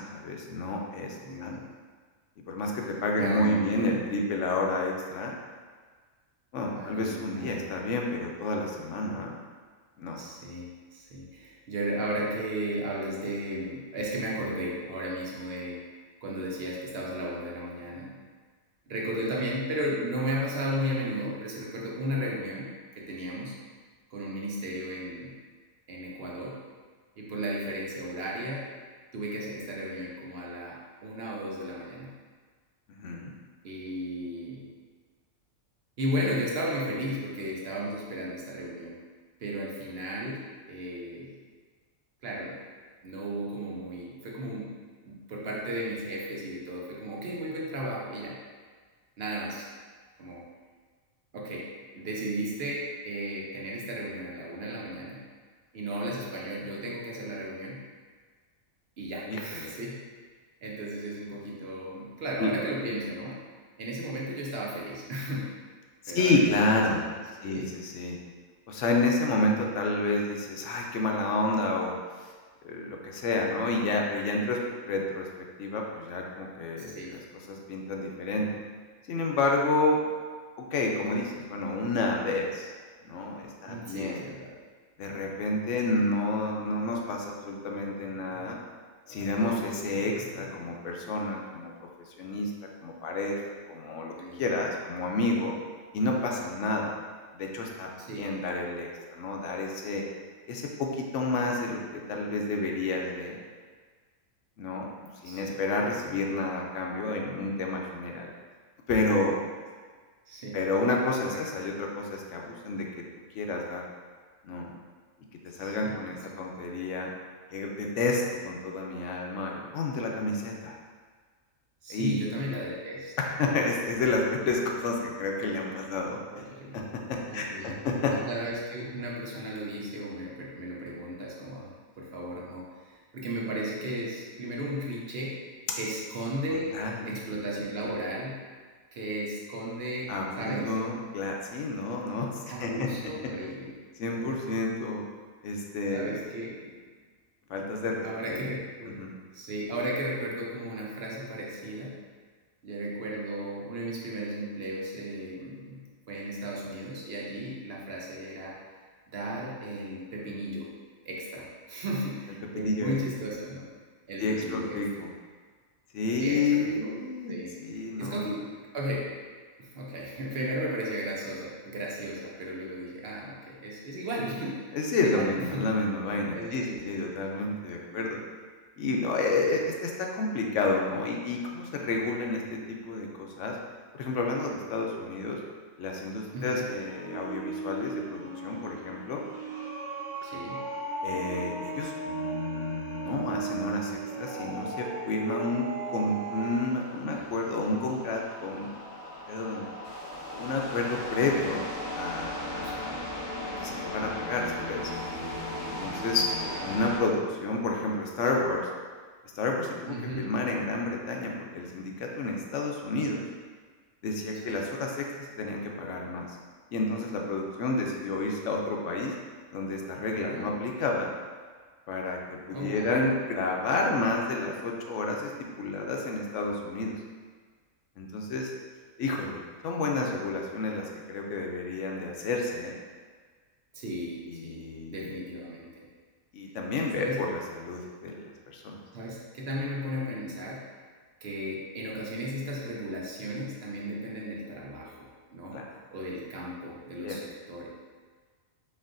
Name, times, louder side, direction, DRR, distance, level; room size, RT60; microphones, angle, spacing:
voice 1, 0.0-1.6 2.5-5.3 6.5-9.3 10.0-10.2 33.0-33.3 59.3-59.7 62.4-62.5 66.1-67.0 67.4-68.2 68.7-72.3 72.6-74.6 74.9-75.3 75.6-77.2 77.5-78.5 79.1-80.0 80.6-82.7 83.0-84.2 85.0-88.6 89.1-91.9 92.2-92.5 92.8-93.4 93.7-95.6 95.9-96.9 97.3-100.0 100.5-103.4 104.6-108.3 108.9-109.4 110.5-113.0 113.3-113.8 114.4-114.7 115.5-117.1 117.5-120.8 121.9-122.2 123.2-126.4 126.7-126.8 127.1-128.1 136.5-137.2 140.1-142.9 144.0-145.0 145.4-146.2 147.5-148.4 149.0-149.2 162.6-163.0 164.2-165.1 165.9-167.3 167.6-168.2 174.7-178.2 178.8-183.6 183.9-185.4 185.8-189.2 191.0-198.7 199.3-199.7 200.3-201.7 202.0-202.9 203.6-204.8 205.6-206.2 206.6-208.7 209.3-213.2 214.0-216.4 216.7-219.1 219.5-221.1 221.9-227.0 228.0-228.5 229.0-232.8 234.3-235.2 236.3-238.8 245.5-245.6 247.0-247.2, left 2 dB, 70° left, 0 dB, 0.8 m, -30 dB
voice 2, 1.2-1.6 3.2-4.0 6.7-7.7 10.1-15.8 16.2-18.2 18.9-22.7 23.0-23.5 24.1-25.4 25.9-26.6 27.2-28.7 29.1-32.1 33.6-34.7 36.0-39.0 39.4-41.3 42.2-42.5 43.0-44.7 45.0-48.4 49.2-49.7 50.2-50.4 51.3-51.7 51.9-55.2 55.7-57.8 59.0-60.0 60.6-63.4 63.8-65.5 66.1-67.1 67.4-67.6 76.8-77.2 83.7-84.5 94.2-94.4 98.0-98.3 105.2-105.6 105.9-106.2 110.3-110.6 111.3-111.4 115.6-116.4 121.8-123.1 126.3-126.8 127.3-135.4 135.7-136.7 137.0-138.4 138.9-140.7 142.5-143.7 144.1-144.6 145.9-146.5 148.0-149.1 149.3-152.0 152.6-158.5 159.1-160.7 161.0-163.7 164.1-164.8 166.2-166.7 167.3-167.5 168.0-168.4 168.7-169.1 169.6-174.8 175.0-175.7 176.3-177.0 177.7-178.1 179.5-179.6 186.3-186.7 190.2-190.6 197.0-197.5 202.6-202.7 205.8-206.0 206.4-206.6 209.9-210.3 214.5-214.6 220.1-220.5 222.5-223.0 233.7-235.9 237.0-237.2 238.9-240.6 241.2-245.6 245.9-247.2 247.5-247.7, equal, 55° right, -3 dB, 0.9 m, -35 dB
sound 1, 186.2-196.7, right 3 dB, 25° right, 1.0 m, -36 dB
sound 2, 195.9-207.0, left 1 dB, 85° left, 1.2 m, -37 dB
4.2 x 3.3 x 2.5 m, 1.5 s
omnidirectional pair, 1.4 m